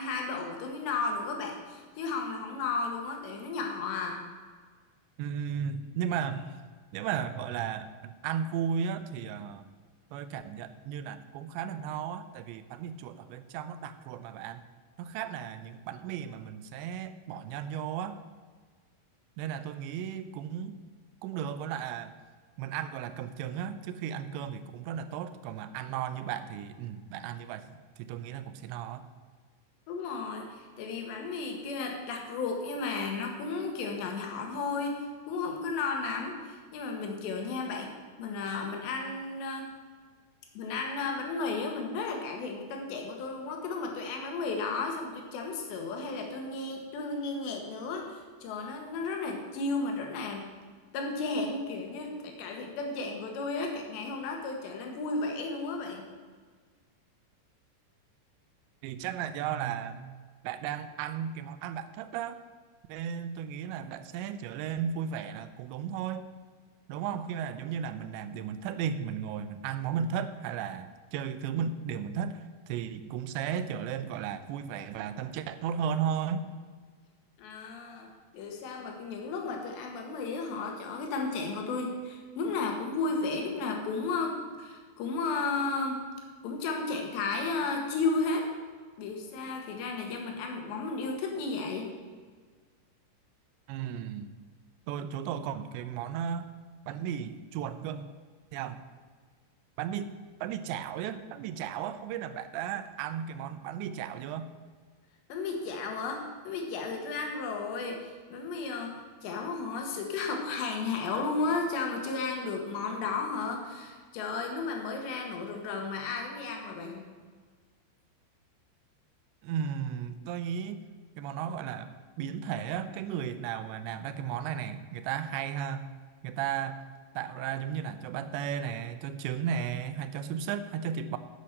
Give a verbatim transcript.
Hai ba ủi tôi mới no được các bạn, chứ không là không no luôn á, tại vì nó nhỏ à. Ừm, nhưng mà nếu mà gọi là ăn vui á, thì ờ, tôi cảm nhận như là cũng khá là no á, tại vì bánh mì chuột ở bên trong nó đặc ruột mà bạn, nó khác là những bánh mì mà mình sẽ bỏ nhân vô á, nên là tôi nghĩ cũng cũng được, với lại mình ăn gọi là cầm chừng á trước khi ăn cơm thì cũng rất là tốt, còn mà ăn no như bạn thì ừ, bạn ăn như vậy thì tôi nghĩ là cũng sẽ no á. Đúng rồi, tại vì bánh mì kia là đặc ruột nhưng mà nó cũng kiểu nhỏ nhỏ thôi, cũng không có no lắm. Nhưng mà mình kiểu nha bạn, mình à, mình ăn à, mình ăn à, bánh mì á, mình rất là cải thiện cái tâm trạng của tôi luôn á. Cái lúc mà tôi ăn bánh mì đó xong tôi chấm sữa hay là tôi nghe tôi nghe nhạc nữa, trời, nó nó rất là chill mà rất là tâm trạng, kiểu như cải thiện tâm trạng của tôi á, cả ngày hôm đó tôi trở nên vui vẻ luôn á bạn. Thì chắc là do là bạn đang ăn cái món ăn bạn thích đó, nên tôi nghĩ là bạn sẽ trở nên vui vẻ là cũng đúng thôi, đúng không? Khi mà giống như là mình làm điều mình thích đi, mình ngồi mình ăn món mình thích hay là chơi thứ mình điều mình thích thì cũng sẽ trở nên gọi là vui vẻ và tâm trạng tốt hơn thôi. À, từ sao mà những lúc mà tôi ăn bánh mì á, họ chọn cái tâm trạng của tôi lúc nào cũng vui vẻ, lúc nào cũng ờ, cũng ờ, cũng trong trạng thái ờ, chill hết. Biểu sao thì ra là do mình ăn một món mình yêu thích như vậy. Ừm, tôi chỗ tôi còn cái món ờ, bánh mì chuột cơ, thấy không? Bánh mì bánh mì chảo á, bánh mì chảo á, không biết là bạn đã ăn cái món bánh mì chảo chưa? Bánh mì chảo hả? Bánh mì chảo thì tôi ăn rồi. Bánh mì ờ, chảo hả? Sự kết hợp hoàn hảo luôn á, sao mà chưa ăn được món đó hả? Trời ơi, lúc mà mới ra nổi rần rần mà ai cũng đi ăn mà bạn. Ừm, tôi nghĩ cái món đó gọi là biến thể á, cái người nào mà làm ra cái món này này người ta hay ha, người ta tạo ra giống như là cho pate này, cho trứng này, hay cho xúc xích, hay cho thịt bò,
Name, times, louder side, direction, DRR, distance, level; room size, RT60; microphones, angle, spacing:
voice 1, 0.0-4.2 29.9-37.9 38.2-39.7 40.6-50.4 50.9-56.1 77.4-78.1 78.3-86.0 86.4-88.5 89.0-91.9 105.3-117.0, left 4 dB, 75° left, 2 dB, 3.7 m, -33 dB
voice 2, 5.2-6.6 6.9-9.7 10.1-14.6 15.0-18.2 19.4-20.8 21.2-22.1 22.6-29.1 58.8-60.0 60.4-62.4 62.9-66.3 66.9-76.5 93.7-94.3 94.9-96.5 96.9-98.1 98.5-98.8 99.8-100.1 100.4-104.5 119.4-120.9 121.2-126.0 126.2-126.9 127.2-131.2, right 8 dB, 90° right, 12 dB, 2.9 m, -35 dB
10.0 x 8.5 x 6.7 m, 1.5 s
omnidirectional pair, 5.1 m